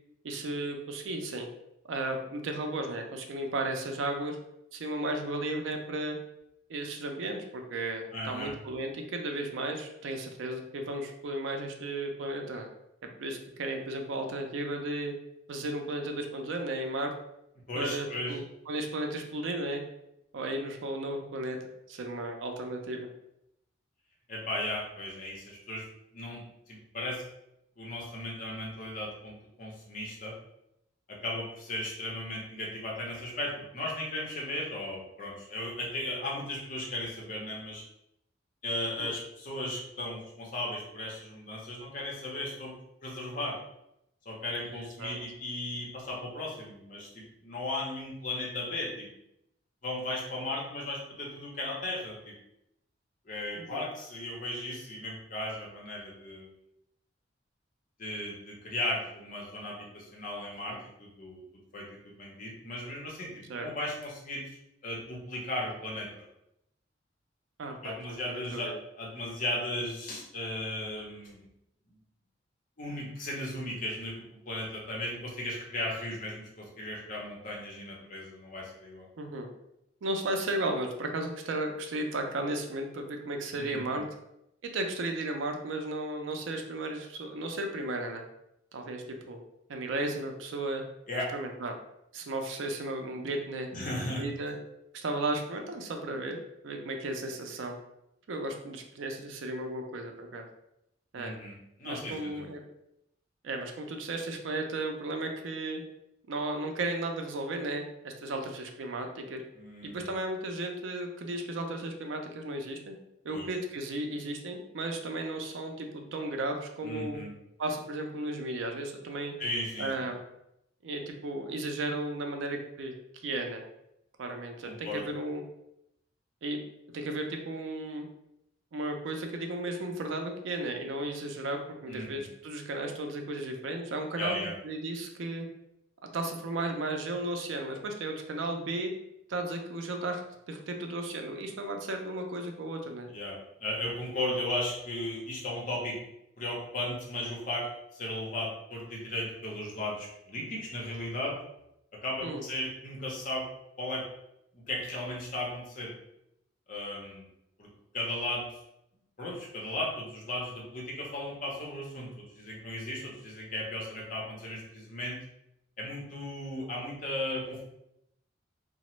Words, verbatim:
E se conseguissem, ah, meter robôs, né, conseguir limpar essas águas, seria uma mais-valia, né, para esses ambientes, porque está muito Aham. poluente e cada vez mais tenho certeza que vamos poluir mais este planeta, né. É por isso que querem, por exemplo, a alternativa de fazer um planeta dois ponto zero, né, em Marte, Pois, para pois. tipo, quando este planeta explodir, né, ou irmos para um novo planeta, ser uma alternativa. Epá, yeah, pois é isso. As pessoas não. Tipo, parece que o nosso, a men- a mentalidade con- consumista acaba por ser extremamente negativa até nesse aspecto, porque nós nem queremos saber, ou pronto, eu, até- há muitas pessoas que querem saber, né? Mas eh, Hum, as pessoas que estão responsáveis por estas mudanças não querem saber sobre preservar, só querem consumir exato. e, e passar para o próximo, mas tipo, não há nenhum planeta B, tipo, vão, vais para Marte, mas vais perder tudo o que era a Terra, tipo, é, claro que Exato. se eu vejo isso e mesmo que haja maneira de, de, de criar uma zona habitacional em Marte e tudo, tudo feito e tudo bem dito, mas mesmo assim, tipo, não Certo. vais conseguir eh, duplicar o planeta. Ah, Porque há pois, sem demasiadas, há, dúvida. há demasiadas ehm, uni- cenas únicas no que o planeta tem. Mesmo que consigas criar rios, mesmo que consigas criar montanhas e natureza, não vai ser igual. Uhum. Não se vai ser igual, mas por acaso gostaria gostaria de estar cá nesse momento para ver como é que seria Marte. E até gostaria de ir a Marte, mas não não ser as primeiras pessoas, não ser a primeira, né. Talvez, tipo, a milésima pessoa a Yeah. experimentar. Se me oferecessem uma um bilhete, né, de ida, gostava lá de experimentar só para ver, ver como é que é a sensação. Porque eu gosto muito de experiências e seria uma boa coisa, por acaso. É. Uhum. Não, Mas sim, sem como dúvida. é, mas como tu disseste, este planeta, o problema é que não, não querem nada resolver, né? Estas alterações climáticas. E depois também Uhum. há muita gente que diz que as alterações climáticas não existem. Eu Pois. acredito que exi- existem, mas também não são tipo tão graves como Uhum. passa, por exemplo, nos mídias. Às vezes também Sim, sim, sim. ah, é, tipo, exageram na maneira que, que é, né? Claramente. Tem que Concordo. haver um. E tem que haver tipo um, uma coisa que digam mesmo verdade o que é, né, e não exagerar, porque muitas vezes Uhum. todos os canais estão a dizer coisas diferentes. Há um Yeah, canal yeah. que disse que ah, está-se a formar mais gelo no oceano, mas depois tem outro canal B que está a dizer que o gelo está a derreter todo o oceano. Isto não bate certo uma coisa com a outra, né. Yeah. Eh, Eu concordo, eu acho que isto é um tópico preocupante, mas o facto de ser levado torto e direito pelos lados políticos, na realidade, acaba por Uhum. ser que nunca se sabe qual é, o que é que realmente está a acontecer. Ahm, porque cada lado, pronto, cada lado, todos os lados da política falam um bocado sobre o assunto. Outros dizem que não existe, outros dizem que é a pior cena que está a acontecer neste preciso momento. É muito, há muita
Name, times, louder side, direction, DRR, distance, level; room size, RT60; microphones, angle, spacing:
voice 1, 0.2-1.5 1.9-4.4 4.7-6.2 6.7-12.7 13.2-15.1 15.5-17.1 17.8-19.8 20.3-21.6 21.9-23.1 39.0-39.1 44.7-45.2 53.6-53.8 63.5-63.7 67.6-68.7 79.2-79.5 80.0-84.0 84.6-88.2 88.7-89.4 89.7-90.8 91.3-91.8 92.1-93.7 94.2-94.5 94.9-96.4 96.6-97.8 98.3-100.4 101.1-101.4 101.8-102.6 103.4-105.8 106.3-109.4 109.9-113.0 113.2-117.2 117.6-119.3 119.8-120.2 120.8-122.9 123.2-123.6 124.2-125.4 126.4-126.6 126.9-128.1 128.7-134.4 134.6-135.5 136.1-138.9 139.3-140.2 140.5-143.1 144.2-144.4 152.2-152.4, right 2 dB, 90° right, 4 dB, 0.4 m, -34 dB
voice 2, 8.1-8.5 17.7-18.4 24.3-25.8 26.1-26.4 26.7-27.2 27.8-30.3 31.1-37.8 38.6-42.7 43.0-43.6 44.3-49.1 49.8-52.3 53.3-56.5 58.0-61.4 61.7-64.5 64.8-66.2 67.8-68.7 69.0-71.5 72.8-79.0 83.6-84.0 91.1-91.3 93.7-94.2 101.1-102.5 109.5-110.1 113.3-113.5 116.8-117.3 119.4-119.9 124.6-125.0 131.9-132.3 134.2-134.5 143.1-146.0 146.4-147.7 147.9-151.4 152.0-153.5 153.8-154.0 154.5-155.9 156.7-157.3 157.6-157.7 157.9-158.5 159.2-165.2 165.8-167.6, left 1 dB, 45° left, -3 dB, 0.7 m, -36 dB
2.9 x 2.0 x 3.0 m, 0.82 s
head